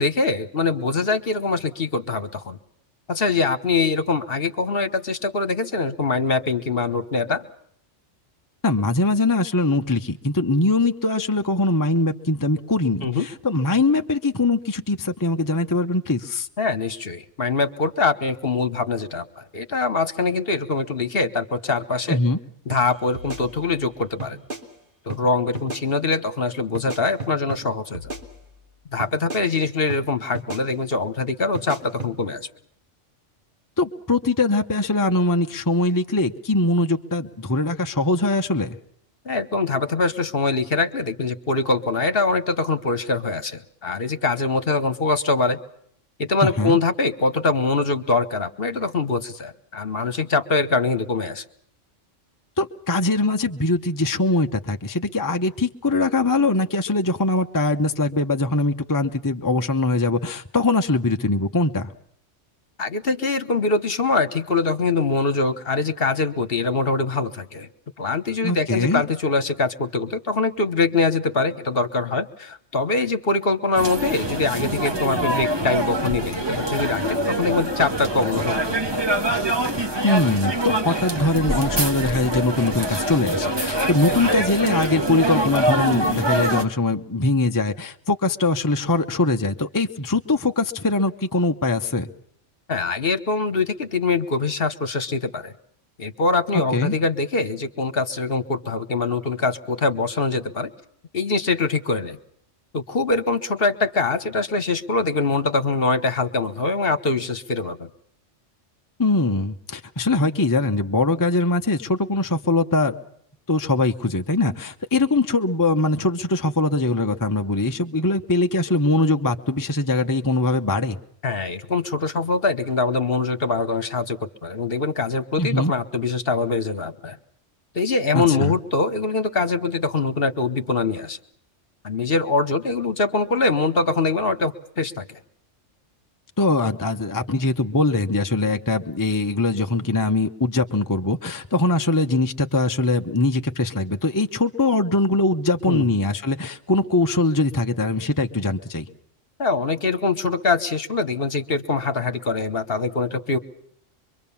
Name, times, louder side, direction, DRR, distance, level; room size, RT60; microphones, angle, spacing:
voice 1, 0.0-2.6 3.1-7.4 13.0-13.3 16.6-22.2 22.7-24.4 25.1-28.1 28.9-32.5 39.2-45.6 46.2-51.4 62.8-67.7 68.0-78.8 92.7-95.5 96.0-100.7 101.1-102.2 102.7-107.9 121.2-127.2 127.7-131.2 131.8-135.2 145.7-145.9 149.4-153.4, left 3 dB, 50° left, 12 dB, 1.5 m, -23 dB
voice 2, 8.6-16.5 22.1-22.4 33.8-38.8 46.4-46.8 52.6-61.9 68.4-69.0 80.0-92.1 96.7-97.0 109.0-112.9 113.5-121.0 125.4-125.7 128.1-128.5 136.4-148.9, left 2 dB, 20° left, 5 dB, 0.9 m, -22 dB
sound 1, 22.7-22.8 23.1-23.9 24.2-24.6 25.1-25.2 25.5-25.8 26.7-27.6 27.9-28.7 29.0-29.4 29.9-30.0 30.3-30.6 31.5-32.1, right 2 dB, 45° right, 3.0 m, -34 dB
sound 2, 73.8-86.7, right 1 dB, 20° right, 1.9 m, -24 dB
25.0 x 24.0 x 7.2 m, 0.68 s
omnidirectional pair, 1.3 m